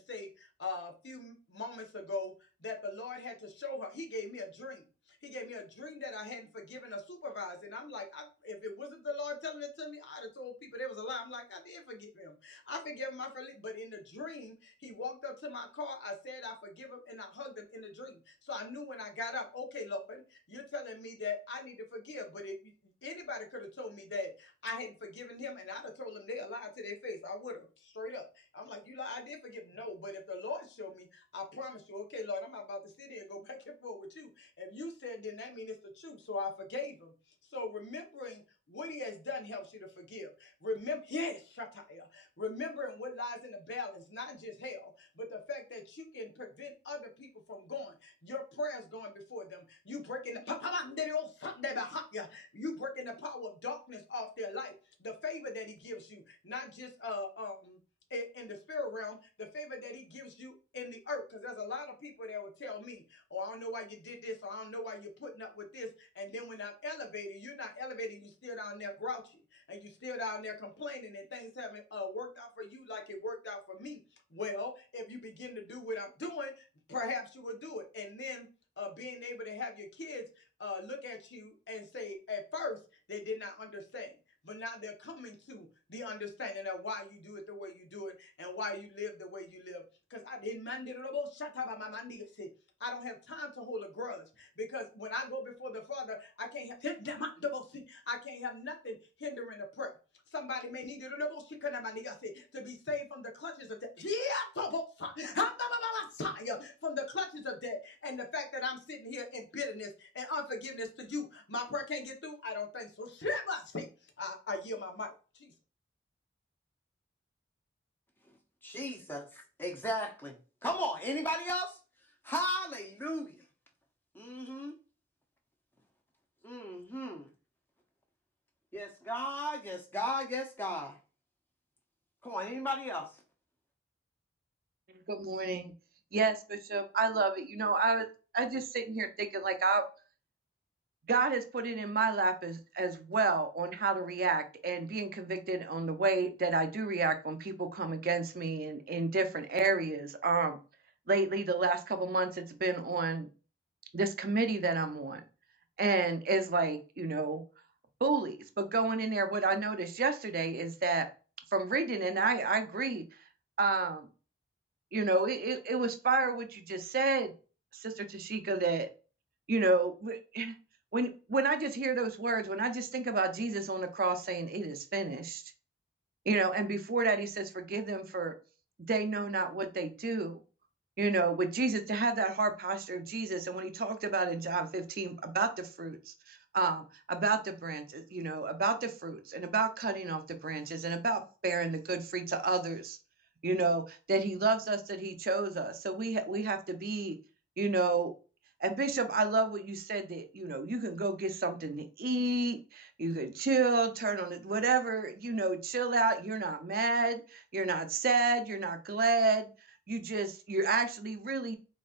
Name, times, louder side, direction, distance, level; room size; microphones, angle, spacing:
voice 1, 0.0-4.8 5.2-22.7 23.0-37.1 37.5-38.4 38.7-54.7 55.0-57.8 58.1-74.0 74.3-78.5 78.8-80.2 80.6-82.8 83.1-84.2 84.4-89.8 90.1-92.5 92.8-99.9 100.3-113.9 114.2-115.5, left 3 dB, 90° left, 1.1 m, -40 dB
voice 2, 118.6-121.8 122.2-123.4 124.1-124.7 126.4-127.3 128.7-131.0 132.2-133.2, equal, 10° left, 0.8 m, -36 dB
voice 3, 134.9-135.7 136.1-138.1 138.3-139.8 141.1-150.6 151.1-153.3 153.9-155.2 155.8-157.4 158.0-161.1 161.5-163.0 163.6-164.1 164.9-167.3 167.8-168.9 169.5-170.5 170.9-175.4 176.3-178.3 178.9-180.4 181.0-193.0 193.4-197.2 197.6-198.1 198.6-209.5 209.9-211.6, right 3 dB, 55° right, 0.6 m, -30 dB
4.2 x 4.1 x 2.5 m
head